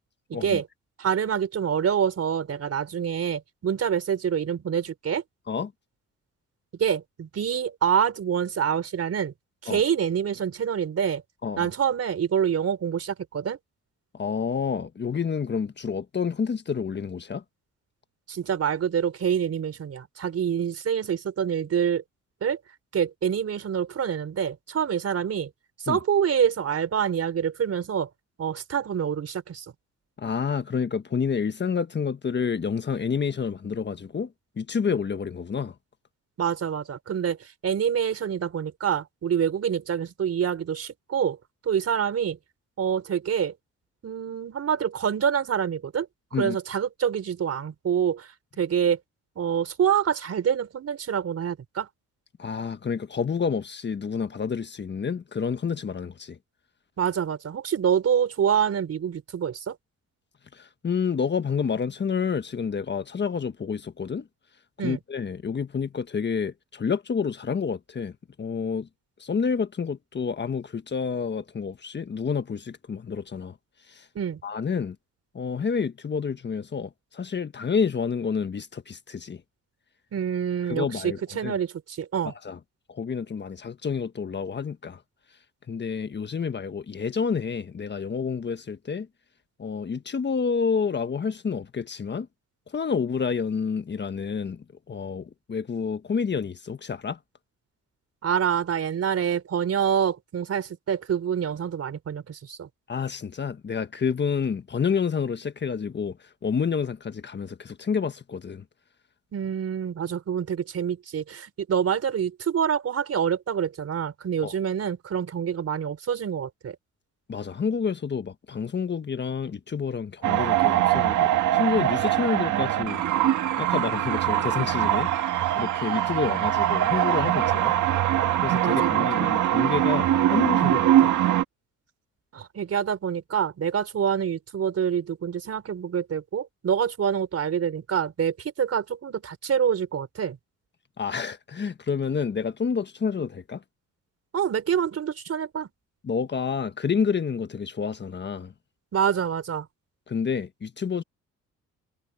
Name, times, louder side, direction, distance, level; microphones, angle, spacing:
voice 1, 0.3-0.7 1.0-5.2 6.8-9.3 9.6-11.2 11.6-13.6 18.3-22.0 22.4-22.6 22.9-25.5 25.8-28.1 28.4-29.7 36.4-41.4 41.7-42.4 42.8-43.5 44.0-46.1 46.4-49.0 49.4-51.9 57.0-59.8 64.8-65.0 74.1-74.4 80.1-82.3 98.2-102.7 109.3-116.8 128.6-129.4 132.3-140.4 144.3-145.7 148.9-149.7, right 8 dB, 55° right, 4.1 m, -26 dB
voice 2, 14.1-17.4 25.9-26.0 30.2-34.3 34.6-35.7 46.3-46.6 52.4-56.4 60.5-64.3 64.8-68.1 68.4-68.9 69.2-73.5 73.9-74.0 74.4-75.0 75.3-79.4 80.7-81.6 82.4-82.6 82.9-85.0 85.7-89.1 89.6-92.3 92.7-97.2 102.9-106.2 106.4-108.6 114.4-114.5 117.3-123.0 123.6-125.1 125.6-127.7 128.4-131.1 141.0-143.6 146.0-148.5 150.1-151.0, left 6 dB, 35° left, 1.4 m, -29 dB
sound 1, 120.2-131.4, right 13 dB, 75° right, 1.9 m, -22 dB
cardioid pair, 90°, 30 cm